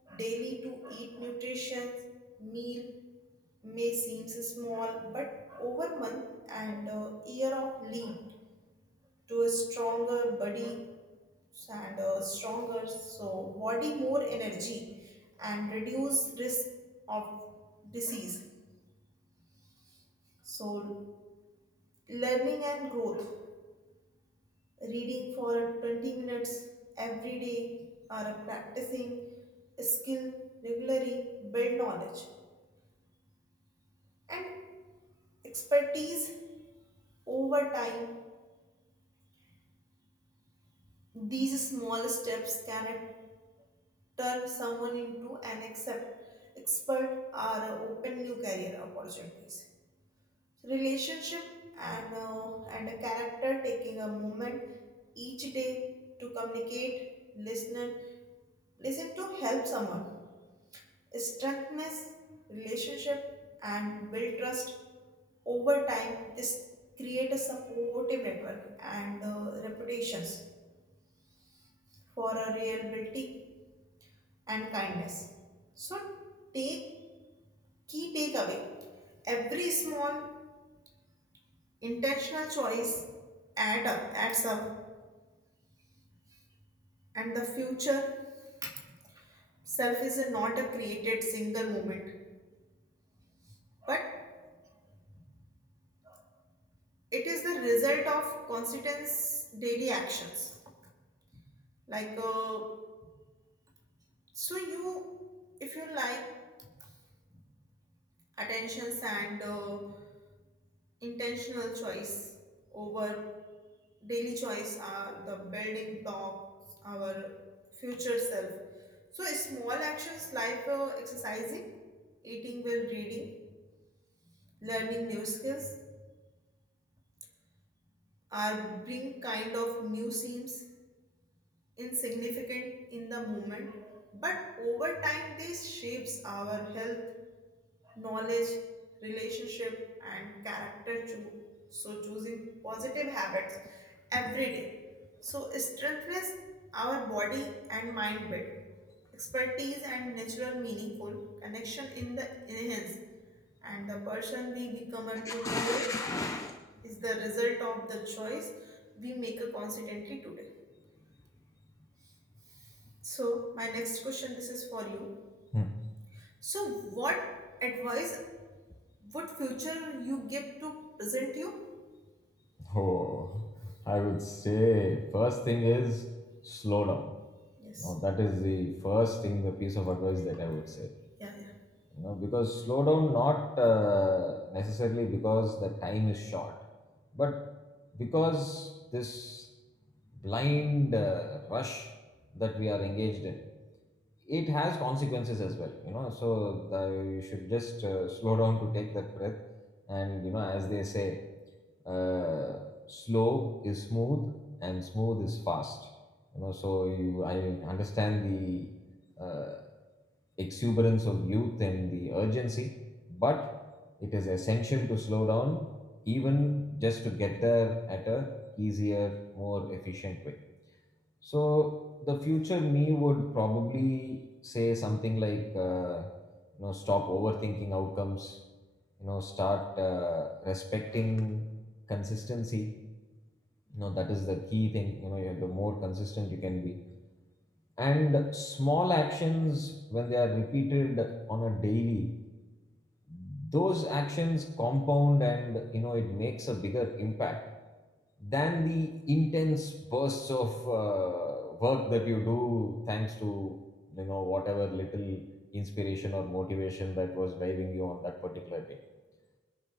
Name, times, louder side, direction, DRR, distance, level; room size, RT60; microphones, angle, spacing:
voice 1, 0.1-2.0 2.4-2.9 3.6-8.2 9.3-10.8 11.6-15.1 15.4-16.6 17.1-17.3 17.8-18.4 20.5-20.9 22.1-23.3 24.8-26.6 27.0-27.7 28.1-29.2 29.8-30.4 30.6-32.3 34.3-34.6 35.4-36.4 37.3-38.1 41.1-43.0 44.2-46.0 46.5-49.6 50.6-54.6 55.2-55.8 56.2-57.0 57.3-58.0 58.8-60.0 60.7-60.8 61.1-62.0 62.5-63.3 63.6-64.7 65.5-66.6 67.0-70.4 72.2-73.4 74.5-75.3 75.8-76.1 76.5-76.9 77.9-78.6 79.2-80.3 81.8-83.0 83.6-84.7 87.1-88.1 88.6-88.7 89.7-92.0 93.8-94.5 96.0-96.2 97.1-100.6 101.9-102.7 104.4-105.0 105.6-106.2 108.4-109.8 111.0-112.2 112.7-113.2 114.0-116.4 116.8-117.3 117.8-118.5 119.1-121.7 122.2-123.3 124.6-125.7 128.3-130.6 131.8-137.0 137.8-138.6 139.0-141.3 141.7-144.7 145.2-146.3 146.7-148.5 149.2-152.9 153.6-155.9 156.8-160.5 163.0-165.1 166.1-167.3 167.6-168.2 169.0-171.6 177.6-177.9 181.2-181.5, equal, 20° right, 0 dB, 2.3 m, -35 dB
voice 2, 155.2-156.6 165.5-165.7 172.6-176.1 176.4-177.1 177.8-180.9 181.9-186.6 187.1-187.4 187.9-189.5 190.2-191.9 192.3-193.4 194.3-199.4 199.9-201.2 201.9-204.3 204.6-205.9 206.3-208.7 209.2-209.6 210.4-212.7 213.1-213.5 214.0-215.7 216.1-220.4 221.2-226.1 226.6-228.4 229.0-231.4 231.9-232.7 233.7-236.8 237.8-242.1 243.1-247.4 248.2-253.6 253.9-255.3 255.5-258.8, left 1 dB, 20° left, 5 dB, 0.6 m, -31 dB
22.0 x 10.5 x 4.1 m, 1.3 s
head